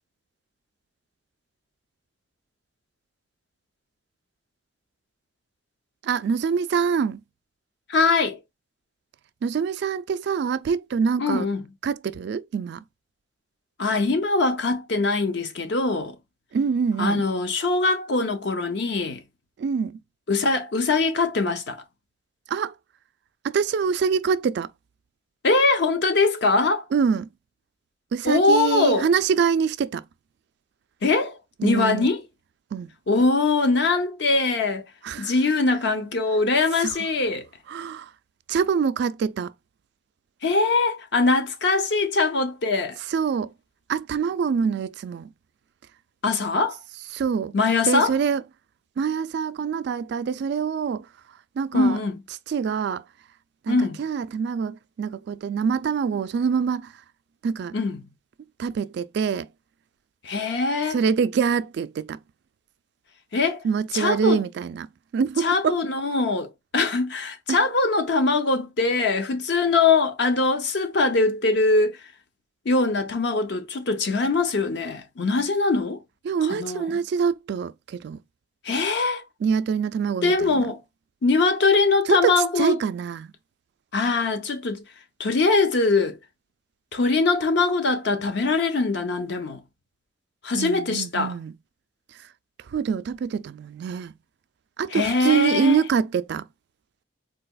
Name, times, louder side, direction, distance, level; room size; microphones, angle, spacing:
voice 1, 6.0-7.2 9.4-11.5 11.8-12.8 16.5-17.2 19.6-20.0 22.5-22.7 23.4-24.7 26.9-27.3 28.1-30.0 31.6-32.1 32.7-32.9 35.0-35.3 36.8-36.9 37.7-38.1 38.5-39.5 43.1-43.5 43.9-45.3 47.1-47.5 47.8-48.4 49.0-51.1 51.6-52.0 52.5-53.0 53.6-57.0 57.4-57.8 58.6-59.5 60.9-62.2 63.6-64.9 65.1-65.8 67.5-67.6 76.2-78.2 79.4-80.7 82.1-83.3 90.5-91.5 92.1-92.3 92.6-94.1 94.8-96.5, right 6 dB, 60° right, 0.3 m, -25 dB
voice 2, 7.9-8.4 11.2-11.6 13.8-16.2 17.0-19.2 20.3-21.8 25.4-26.8 28.2-29.1 31.0-32.2 33.1-34.8 35.2-37.5 40.4-43.0 46.2-46.8 47.5-48.1 51.7-52.2 53.7-54.0 57.7-58.0 60.2-61.0 63.3-63.6 63.9-64.4 65.4-72.0 72.7-76.0 76.4-76.9 78.6-79.2 80.2-80.8 81.2-82.8 83.9-84.8 85.2-86.2 86.9-89.6 90.4-91.3 94.9-95.8, left 3 dB, 65° left, 0.7 m, -22 dB
4.0 x 2.7 x 2.2 m
head